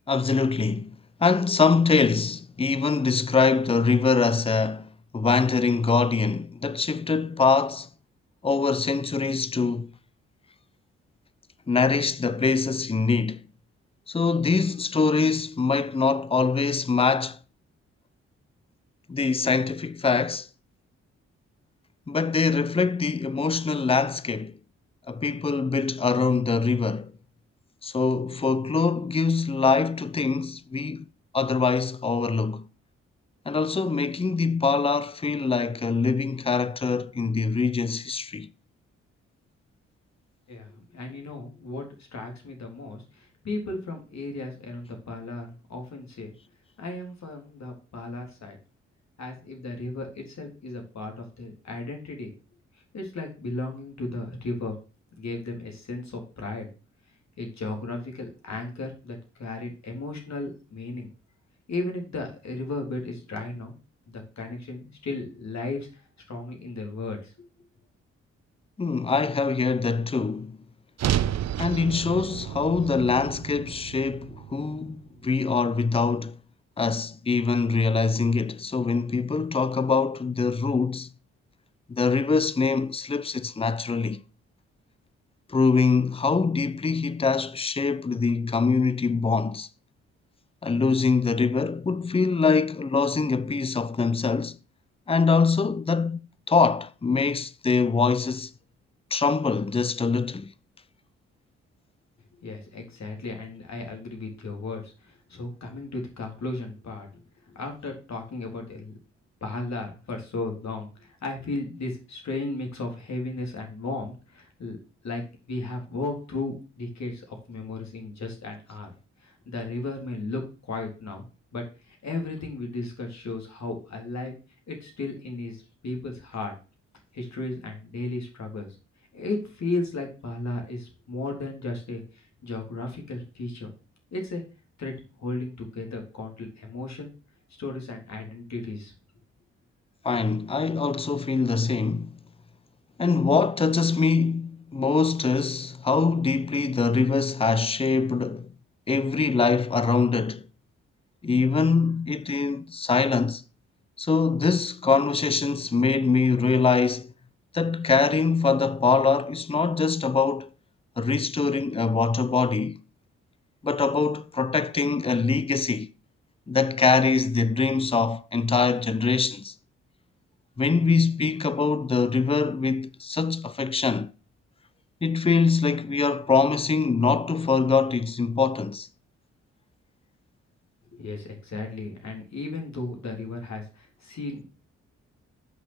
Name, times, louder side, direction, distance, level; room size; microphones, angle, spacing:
voice 1, 0.1-0.9 1.2-7.9 8.4-9.9 11.7-13.4 14.1-17.4 19.1-20.5 22.1-24.5 25.1-27.1 27.8-31.1 31.3-32.6 33.5-38.5 68.8-70.6 71.6-76.3 76.8-81.1 81.9-84.2 85.5-89.7 90.6-94.6 95.1-96.2 96.5-98.5 99.1-100.5 140.0-142.1 143.0-148.5 148.9-150.4 151.2-153.4 154.0-157.1 157.5-160.5 161.0-162.8 163.6-165.9 166.5-169.5 170.6-174.1 175.0-178.9, left 4 dB, 20° left, 0.7 m, -23 dB
voice 2, 40.5-46.3 46.8-48.6 49.2-52.3 52.9-54.7 55.2-56.7 57.4-61.1 61.7-63.7 64.1-65.9 66.3-67.3 102.4-108.9 109.4-114.8 115.0-118.9 119.2-121.2 121.5-124.4 124.7-126.5 127.1-128.7 129.1-133.7 134.1-134.4 134.8-134.9 135.2-137.1 137.5-138.9 180.9-184.4, left 2 dB, 60° left, 3.9 m, -35 dB
sound 1, 71.0-75.3, right 11 dB, 60° right, 0.6 m, -31 dB
7.8 x 6.1 x 6.3 m
supercardioid pair, 50°, 30 cm